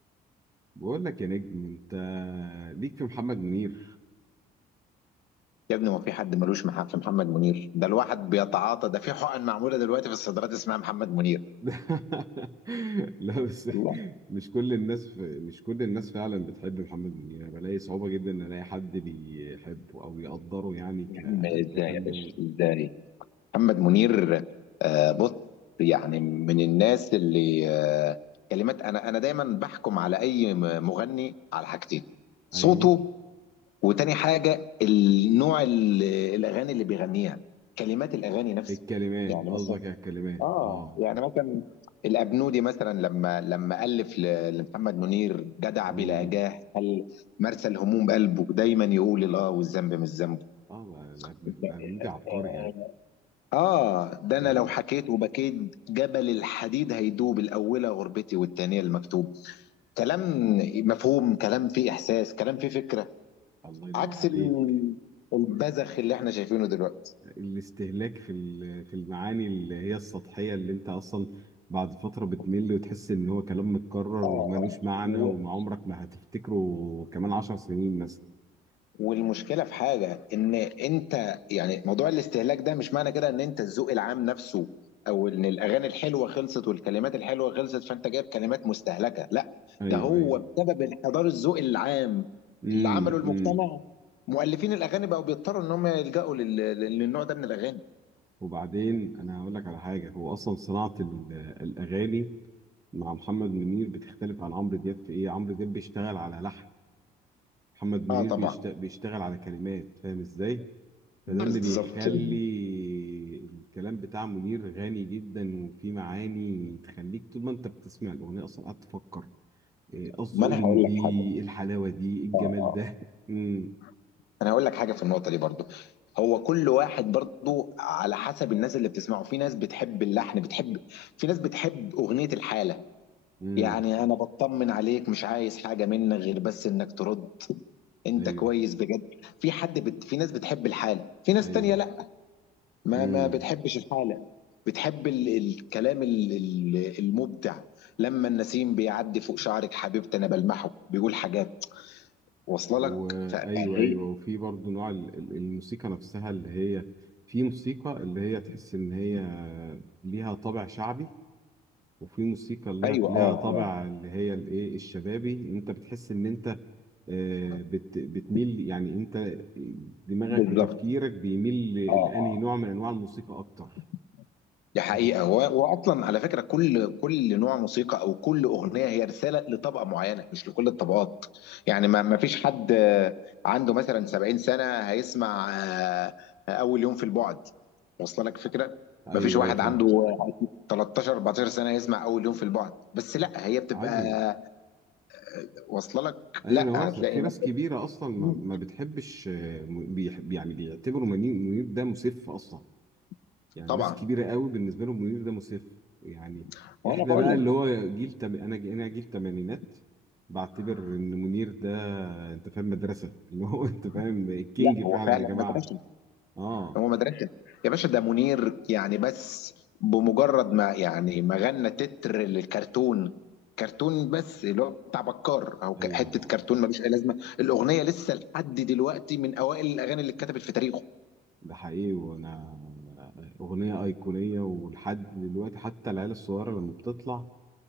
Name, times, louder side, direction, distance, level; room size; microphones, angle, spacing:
voice 1, 0.8-3.9 11.6-22.4 32.5-32.9 38.7-41.0 45.9-46.4 50.7-52.7 54.4-54.7 63.6-64.5 67.4-71.4 71.7-78.2 89.8-90.4 92.6-93.6 98.4-102.3 102.9-106.6 107.8-110.7 111.3-119.3 119.9-123.0 123.3-123.7 133.4-133.8 138.1-138.5 141.4-141.8 142.9-143.4 152.8-156.9 157.3-161.1 162.0-166.6 167.1-173.8 189.1-189.8 193.7-194.2 196.4-202.6 203.6-205.7 206.0-206.5 206.8-209.6 210.3-215.6 216.4-216.8 225.8-226.3 231.4-237.3, right 3 dB, 20° right, 0.9 m, -32 dB
voice 2, 5.7-11.4 13.7-14.0 21.1-22.9 23.5-24.5 24.8-25.5 25.8-28.2 28.5-32.0 32.5-33.1 33.8-37.4 37.8-38.7 39.3-39.8 40.4-41.6 42.0-47.1 47.4-50.4 51.5-52.9 53.5-59.6 60.0-63.1 63.9-65.0 65.3-66.9 74.2-74.8 75.0-75.3 79.0-84.7 85.1-89.5 89.9-92.3 92.7-93.8 94.3-97.8 108.1-108.5 111.3-112.4 120.3-121.1 122.3-122.8 124.4-125.9 126.2-132.8 133.6-137.6 138.0-142.1 142.8-144.2 144.7-147.6 148.0-152.0 152.5-153.0 153.3-154.0 162.8-163.7 167.5-167.6 170.3-170.8 171.9-172.4 174.7-181.1 181.4-183.2 183.4-186.1 186.5-187.4 188.0-188.8 189.1-194.4 195.1-197.3 198.2-198.4 203.7-204.0 206.5-207.4 214.6-215.7 216.7-217.3 217.6-219.5 219.8-223.1 223.6-230.8, left 15 dB, 80° left, 0.7 m, -27 dB
28.0 x 20.0 x 5.8 m
cardioid pair, 110°, 17 cm